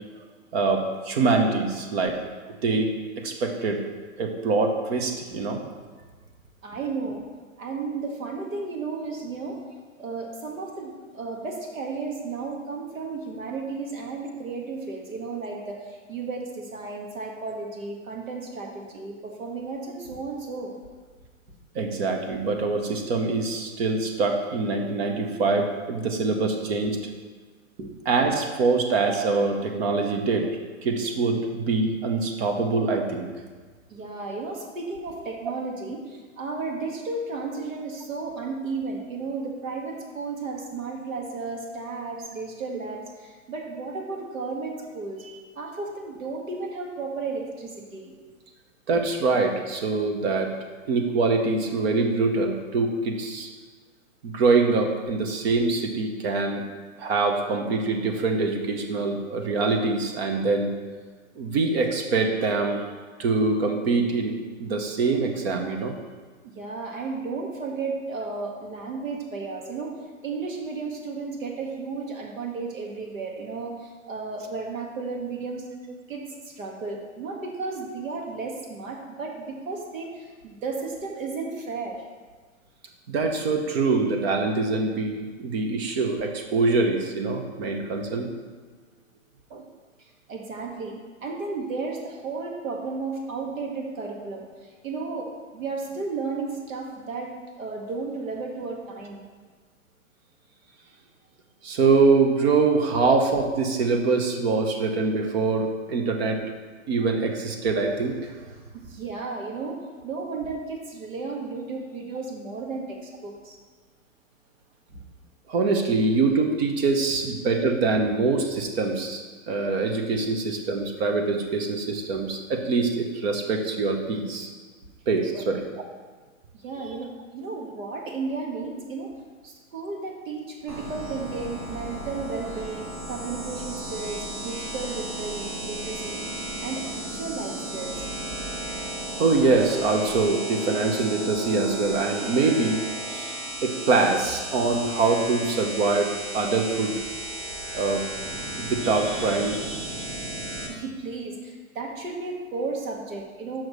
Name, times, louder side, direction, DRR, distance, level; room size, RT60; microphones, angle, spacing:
voice 1, 0.5-2.2 2.6-3.8 4.2-5.6 21.7-27.0 28.1-33.3 48.9-50.5 50.9-53.5 54.2-56.6 57.0-60.7 61.3-62.8 63.2-65.9 83.1-88.3 89.5-89.6 101.6-106.4 106.9-108.3 115.5-124.5 125.1-125.6 139.2-147.0 147.7-148.0 148.6-150.0, right 3 dB, 45° right, 4 dB, 1.1 m, -24 dB
voice 2, 6.6-7.2 7.6-9.6 10.0-20.8 26.8-26.9 27.8-27.9 33.9-45.2 45.6-48.1 66.5-69.9 70.2-75.7 76.1-82.0 90.0-99.3 108.8-109.8 110.0-113.6 114.9-115.0 125.3-125.4 126.6-129.1 129.4-138.1 150.7-153.7, right 4 dB, 70° right, 1 dB, 1.8 m, -33 dB
sound 1, 130.7-150.7, right 1 dB, 30° right, 1.4 m, -34 dB
6.0 x 4.6 x 6.5 m, 1.4 s
hypercardioid pair, 140°, 41 cm